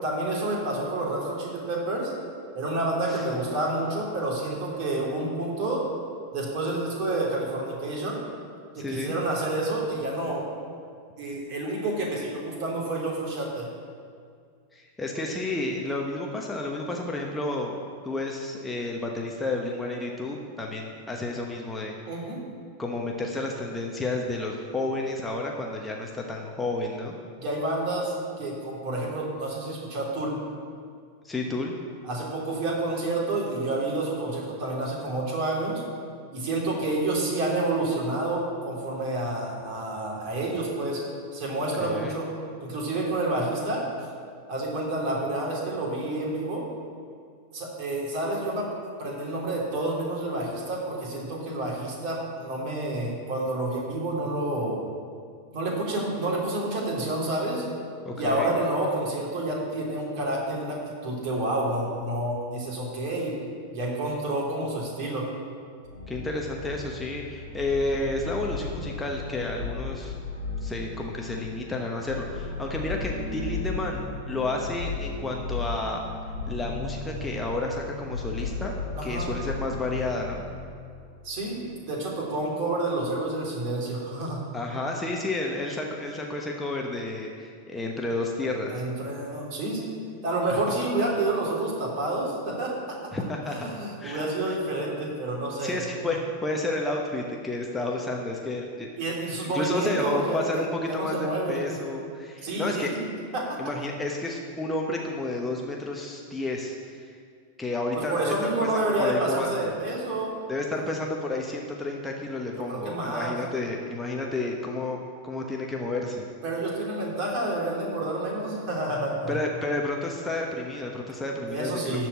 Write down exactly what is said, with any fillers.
también eso me pasó con los Red Hot Chili Peppers. Era una banda que me gustaba mucho, pero siento que hubo un punto después del disco de Californication que sí, quisieron sí. hacer eso y ya no. Y el único que me siguió gustando fue John Frusciante. Es que sí, lo mismo pasa, lo mismo pasa, por ejemplo, tú ves eh, el baterista de Blink ciento ochenta y dos, también hace eso mismo de uh-huh. como meterse a las tendencias de los jóvenes ahora cuando ya no está tan joven, ¿no? Ya hay bandas que, como por ejemplo, no sé si escuchar Tool. Sí, Tool. Hace poco fui al concierto y yo había ido a su concierto también hace como ocho años y siento que ellos sí han evolucionado conforme a, a, a ellos, pues se muestra okay. mucho, inclusive con el bajista. Haz de cuenta, la primera vez que lo vi en vivo, eh, ¿sabes? Yo aprendí el nombre de todos menos del bajista porque siento que el bajista no me, cuando lo vi en vivo no lo, no le puse, no le puse mucha atención, ¿sabes? Okay. Y ahora en el nuevo concierto ya tiene un carácter, una actitud que wow, no dices ok, ya encontró como su estilo. Qué interesante eso, sí. Eh, es la evolución musical que algunos se, como que se limitan a no hacerlo. Aunque mira que Till Lindemann lo hace en cuanto a la música que ahora saca como solista, que Ajá. suele ser más variada, ¿no? Sí, de hecho tocó un cover de Los Héroes del Silencio. Ajá, sí, sí, él, él, sacó, él sacó ese cover de Entre Dos Tierras. Entre, sí, sí. A lo mejor sí hubieran tenido los ojos tapados. Hubiera sido diferente, pero no sé. Sí, es que puede, puede ser el outfit que estaba usando. Es que incluso se dejó pasar un poquito más de peso. Sí, no, es que, imagina, es que es un hombre como de dos metros diez, que ahorita pues debe, estar pesando por ahí como, debe estar pesando por ahí ciento treinta kilos, le pongo. Imagínate, imagínate cómo, cómo tiene que moverse. Pero ellos tienen ventaja, deberían de engordar menos. pero, pero de pronto está deprimido, de pronto está deprimido. Eso sí.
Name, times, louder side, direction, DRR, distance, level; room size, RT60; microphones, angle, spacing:
voice 1, 0.0-2.1 2.5-5.8 6.3-8.2 8.7-10.5 11.2-13.7 22.1-22.4 27.4-30.4 32.0-35.8 36.3-41.0 41.3-42.3 42.6-43.8 44.5-46.6 47.5-48.7 49.0-54.8 55.5-57.6 58.1-63.3 63.7-65.3 79.0-79.3 81.2-84.4 88.7-89.9 90.2-93.0 93.5-95.7 99.0-101.6 102.4-103.0 103.3-103.6 107.9-110.3 112.5-113.4 116.4-119.4 121.5-122.1, right 2 dB, 45° right, -3 dB, 3.3 m, -29 dB
voice 2, 8.8-9.1 14.7-21.9 22.8-27.1 31.2-31.7 41.8-42.2 58.0-58.5 66.1-70.1 70.6-76.0 76.5-78.7 79.0-80.4 84.5-88.8 90.5-90.9 93.1-93.6 94.0-94.2 95.6-98.9 99.5-100.7 100.9-102.9 103.6-107.1 107.6-109.7 110.5-116.2 119.3-122.1, left 2 dB, 10° left, 0 dB, 1.1 m, -31 dB
sound 1, 65.8-81.5, left 3 dB, 85° right, 1.8 m, -35 dB
13.5 x 4.6 x 8.6 m, 2.1 s
figure-of-eight pair, 90°, 0 cm